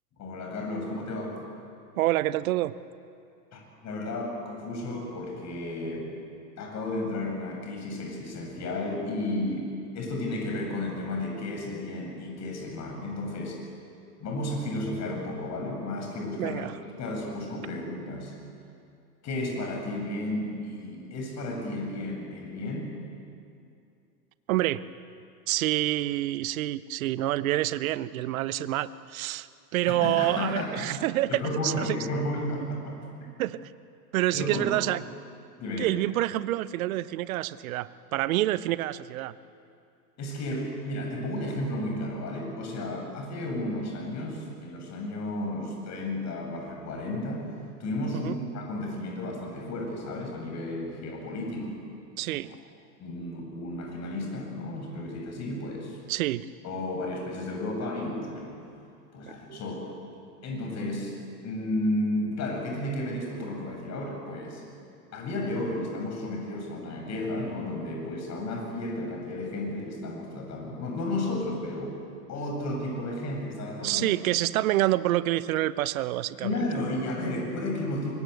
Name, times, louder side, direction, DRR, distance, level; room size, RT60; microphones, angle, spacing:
voice 1, 0.2-1.4 3.5-6.1 6.6-13.6 14.2-16.7 17.0-18.3 19.2-22.9 29.9-31.0 31.3-33.1 34.3-34.7 35.6-36.0 40.2-47.5 47.8-51.8 52.2-52.4 53.0-56.0 56.6-58.5 59.1-59.9 60.4-61.1 61.4-64.6 65.1-72.0 72.3-74.1 76.4-78.2, left 1 dB, 35° left, 1 dB, 8.0 m, -33 dB
voice 2, 2.0-2.7 16.4-16.7 24.5-24.8 25.5-32.0 32.6-32.7 33.4-33.7 34.1-35.0 35.8-39.3 48.1-48.4 52.2-52.5 56.1-56.4 59.3-59.6 73.8-76.5, right 15 dB, 55° right, 16 dB, 1.0 m, -27 dB
25.0 x 22.5 x 8.3 m, 2.5 s
figure-of-eight pair, 95°, 49 cm